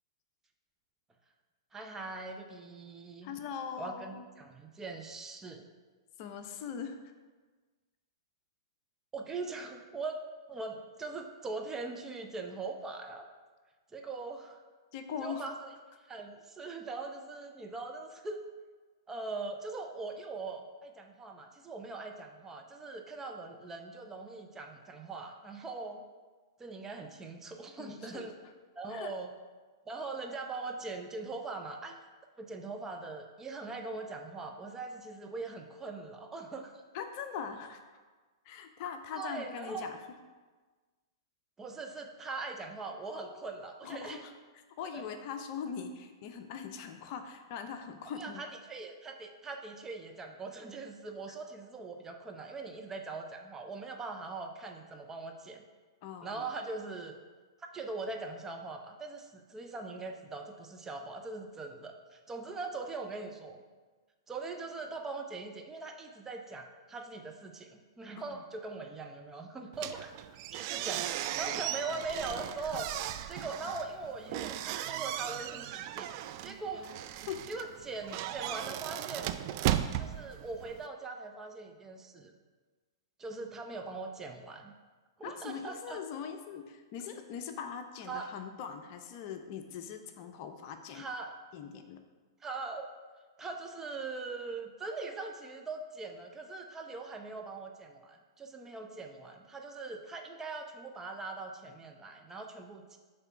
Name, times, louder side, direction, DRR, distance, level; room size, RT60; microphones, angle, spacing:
voice 1, 1.7-3.3 3.8-5.7 9.1-10.2 10.5-13.3 13.9-14.6 15.2-15.7 16.1-18.4 19.1-26.0 26.6-28.3 28.8-29.3 29.9-32.0 32.4-36.8 39.1-39.9 41.6-44.2 44.9-45.1 48.2-55.6 56.2-57.1 57.7-63.6 64.3-70.3 70.5-71.1 71.4-72.9 73.3-76.9 77.5-79.3 80.0-82.3 83.2-84.7 85.2-86.0 88.1-88.3 90.9-91.3 92.4-92.9 93.4-103.0, right 3 dB, 15° right, 3 dB, 0.7 m, -41 dB
voice 2, 3.2-4.2 6.2-7.0 14.9-15.4 27.8-28.3 28.9-29.1 36.9-37.8 38.4-40.0 43.1-43.5 43.8-44.3 44.8-48.4 56.0-56.4 68.2-68.4 77.3-77.4 85.2-91.0 91.5-92.0, left 7 dB, 45° left, 7 dB, 0.7 m, -41 dB
sound 1, 69.7-80.9, right 12 dB, 45° right, 0.4 m, -37 dB
8.1 x 3.4 x 5.8 m, 1.4 s
hypercardioid pair, 115°, 2 cm